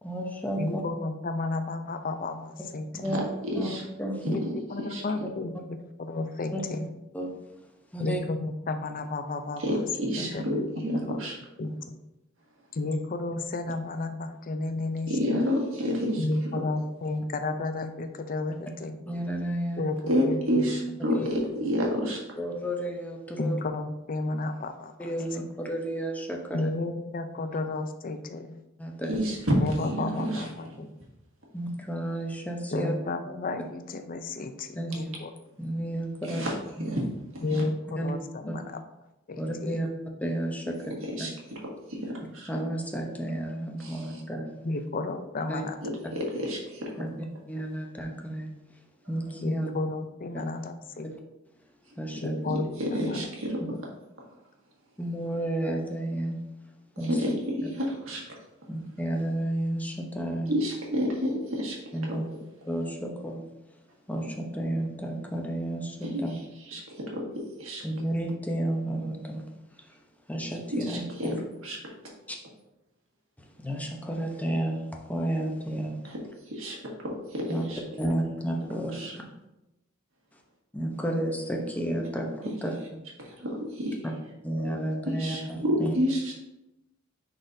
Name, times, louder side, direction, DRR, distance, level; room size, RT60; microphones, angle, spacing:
voice 1, 0.0-0.8 2.9-3.2 3.5-3.7 4.0-4.2 6.5-6.6 7.1-7.3 7.9-8.2 19.1-19.8 21.1-21.3 22.4-23.6 25.0-26.7 28.8-29.1 31.5-32.9 34.8-35.1 35.6-36.5 36.8-36.9 37.5-37.6 38.0-38.1 39.4-39.9 40.2-40.8 42.5-44.5 45.5-45.6 47.0-47.1 47.5-48.5 49.1-49.7 52.0-52.3 55.0-56.4 57.0-57.1 58.7-60.5 61.9-62.2 62.7-63.4 64.1-66.3 67.8-69.4 70.3-71.4 73.6-74.8 75.1-76.0 77.5-77.6 78.0-78.9 80.7-82.7 84.4-85.9, right 1 dB, 10° left, 1 dB, 0.8 m, -31 dB
voice 2, 0.6-3.2 4.3-6.9 8.0-9.9 10.2-11.2 11.6-12.0 12.7-15.4 16.2-19.0 19.8-20.7 23.4-25.5 26.5-28.6 29.6-30.9 32.7-35.3 37.4-38.8 39.3-39.8 44.6-45.8 49.4-51.2 52.2-53.2 53.7-53.8, left 2 dB, 45° left, 8 dB, 0.5 m, -32 dB
voice 3, 9.6-11.3 15.1-16.2 20.1-22.2 29.1-29.5 29.9-30.5 36.3-36.5 36.8-37.0 37.3-37.6 41.2-41.3 42.0-42.5 43.8-44.2 45.8-45.9 46.3-46.9 52.8-53.6 57.0-58.2 60.5-61.8 66.0-66.4 66.7-66.8 67.6-67.8 70.7-71.3 71.6-71.8 76.0-76.2 76.5-77.4 77.7-77.8 78.9-79.2 83.2-84.0 85.0-86.4, equal, 90° right, -2 dB, 1.8 m, -29 dB
9.8 x 4.2 x 2.7 m, 0.95 s
head